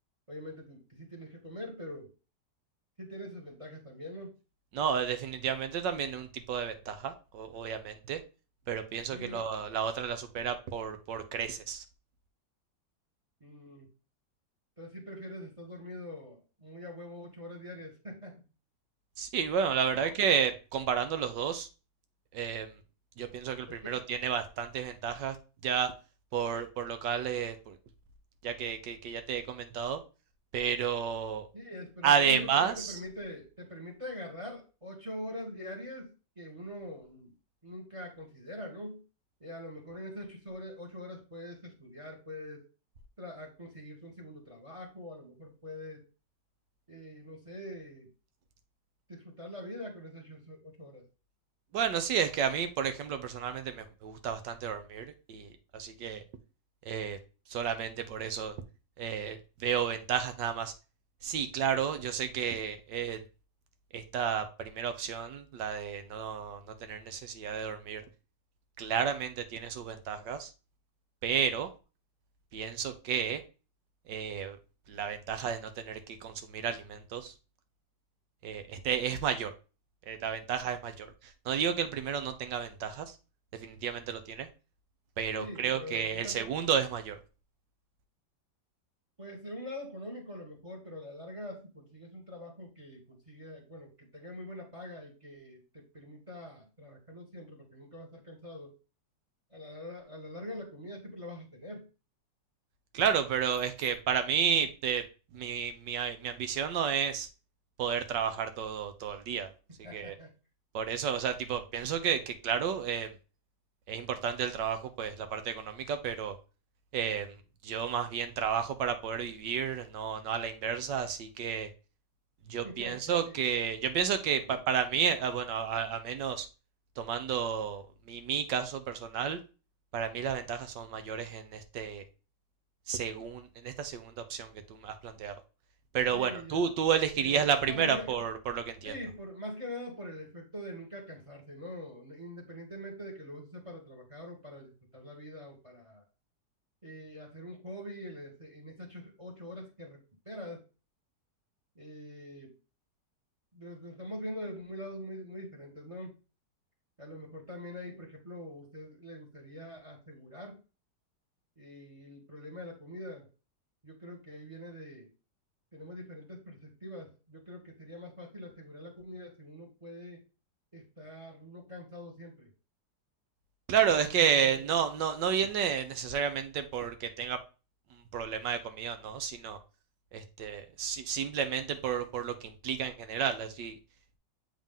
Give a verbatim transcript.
Obviamente que sí tienes que comer, pero sí tiene sus ventajas también, ¿no? No, definitivamente también un tipo de ventaja, o- obviamente, pero pienso que Sí. lo- la otra la supera por, por creces. Mm, entonces sí prefieres estar dormido muy a huevo ocho horas diarias. Sí, bueno, la verdad es que comparando los dos, eh, yo pienso que el primero tiene bastantes ventajas ya por, por locales, por- ya que, que- que ya te he comentado, pero Sí, es, pero es que eso también te además, permite, te permite agarrar ocho horas diarias que uno nunca considera, ¿no? Y a lo mejor en esas ocho horas, ocho horas puedes estudiar, puedes tra- conseguirte un segundo trabajo, a lo mejor puedes, eh, no sé, disfrutar la vida con esas ocho, ocho horas. bueno, sí, es que a mí, por ejemplo, personalmente me, me gusta bastante dormir y así que eh, solamente por eso eh, veo ventajas nada más. Sí, claro, yo sé que eh, esta primera opción, la de no, no tener necesidad de dormir, claramente tiene sus ventajas, pero pienso que eh, la ventaja de no tener que consumir alimentos eh, este es mayor. Eh, la ventaja es mayor. No digo que el primero no tenga ventajas, definitivamente lo tiene, pero Sí, creo pero que el quizás segundo es mayor. pues de un lado económico a lo mejor, pero a la larga si consigues un trabajo que consigue, bueno, que tenga muy buena paga y que te permita trabajarlo siempre porque nunca vas a estar cansado, a la, larga- a la larga la comida siempre la vas a tener. Claro, pero es que para mí de- mi, mi, mi ambición no es poder trabajar todo, todo el día. Así que por eso, o sea, tipo, pienso que, que claro, eh, es importante el trabajo, pues la parte económica, pero eh, yo más bien trabajo para poder vivir, no, no a la inversa, así que yo pienso Sí, que, yo pienso que pa- para mí, ah, bueno, a, a menos tomando mi, mi caso personal, para mí las ventajas son mayores en este segun- en esta segunda opción que tú me has planteado. Pero bueno, sí, yo, tú, tú elegirías sí, la más primera que, por, por lo que sí, entiendo. por, más que nada por el efecto de nunca cansarse, ¿no? Independientemente de que lo uses para trabajar o para disfrutar la vida o para eh, hacer un hobby en, ese- en esas ocho, ocho horas que recuperas, eh, lo, lo estamos viendo de muy lados muy, muy diferentes, ¿no? A lo mejor también ahí, por ejemplo, a usted le gustaría asegurar eh, el problema de la comida. Yo creo que ahí viene de, tenemos diferentes perspectivas. Yo creo que sería más fácil asegurar la comida si uno puede estar no cansado siempre. Claro, es que Eh, no, no, no viene necesariamente porque tenga un problema de comida, ¿no? Sino este, si- simplemente por, por lo que implica en general. Así,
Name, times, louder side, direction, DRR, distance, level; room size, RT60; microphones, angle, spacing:
voice 1, 0.3-2.1 3.0-4.3 9.1-9.4 10.3-10.4 13.4-13.9 14.8-18.4 20.0-20.1 23.8-23.9 31.5-37.3 37.6-39.0 39.4-42.6 43.2-46.0 46.9-48.1 49.1-51.1 85.4-86.4 89.2-98.7 99.5-101.9 109.8-110.3 122.6-123.4 124.5-124.6 136.1-136.6 137.2-138.1 138.8-146.0 146.8-150.6 151.7-152.5 153.5-156.1 157.0-160.6 161.6-163.3 163.8-165.1 165.7-170.2 170.7-172.5 173.9-174.5, left 1 dB, 20° right, 0 dB, 1.3 m, -44 dB
voice 2, 4.7-8.2 8.7-11.8 19.2-21.7 22.3-22.7 23.2-25.4 25.6-25.9 26.3-27.8 28.4-30.0 30.5-31.5 32.0-33.0 51.7-56.2 56.8-57.2 57.5-58.6 59.0-60.7 61.2-63.2 63.9-68.0 68.8-70.5 71.2-71.7 72.5-73.4 74.1-74.6 74.9-77.3 78.4-79.5 80.1-83.2 83.6-84.5 85.2-87.2 102.9-105.0 105.3-107.3 107.8-109.5 109.8-110.1 110.7-113.1 113.9-116.4 116.9-117.4 117.6-121.7 122.5-126.5 127.0-129.4 129.9-132.0 132.9-135.4 135.9-138.9 173.7-177.4 177.9-179.6 180.1-183.8, right 8 dB, 80° right, 9 dB, 1.5 m, -31 dB
7.4 x 3.7 x 3.6 m, 0.32 s
omnidirectional pair, 1.9 m